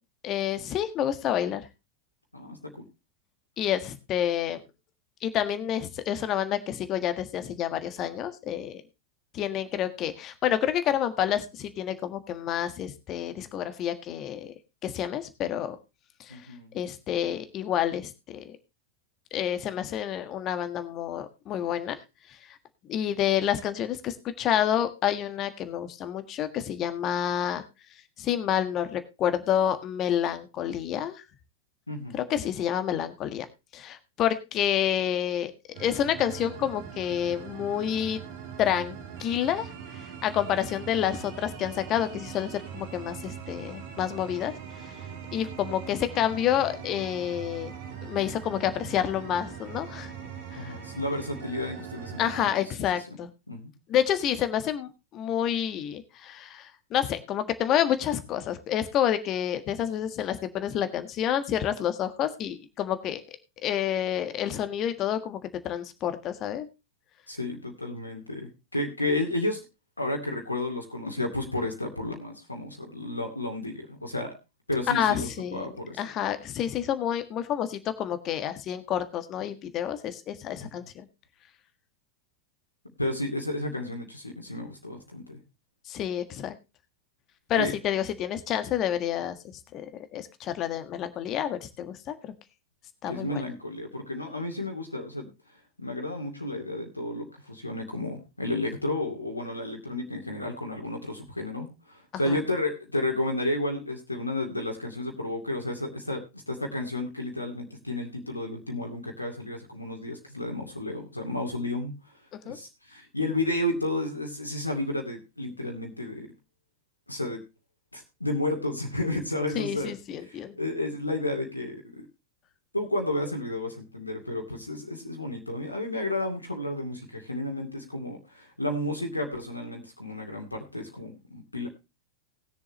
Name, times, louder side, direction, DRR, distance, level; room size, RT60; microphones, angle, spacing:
voice 1, 0.2-1.6 3.6-4.6 5.2-8.7 9.3-14.5 14.8-15.7 16.2-16.4 16.7-18.6 19.3-22.0 22.9-27.6 28.2-31.1 32.1-33.5 33.7-35.5 35.8-38.2 38.6-39.7 40.2-44.5 45.3-47.7 48.0-50.1 50.5-50.7 52.2-53.3 53.9-63.2 63.6-65.4 65.6-66.7 74.9-81.1 85.9-86.5 87.5-89.3 89.7-92.3 93.0-93.4 102.3-102.4 112.4-112.6 119.5-120.5, left 10 dB, 35° left, 10 dB, 1.5 m, -29 dB
voice 2, 2.3-2.8 16.3-16.7 31.9-32.2 50.6-52.7 53.5-53.7 67.3-69.6 70.0-74.3 74.7-76.0 80.6-80.7 83.0-85.4 87.5-87.7 93.1-95.3 95.8-111.9 112.4-116.3 117.1-117.4 117.9-119.9 120.3-122.1 122.7-131.7, left 1 dB, 85° left, 2 dB, 2.3 m, -32 dB
sound 1, 35.7-52.5, right 7 dB, 50° right, 2.9 m, -41 dB
19.5 x 7.1 x 3.2 m, 0.27 s
figure-of-eight pair, 90°, 0 cm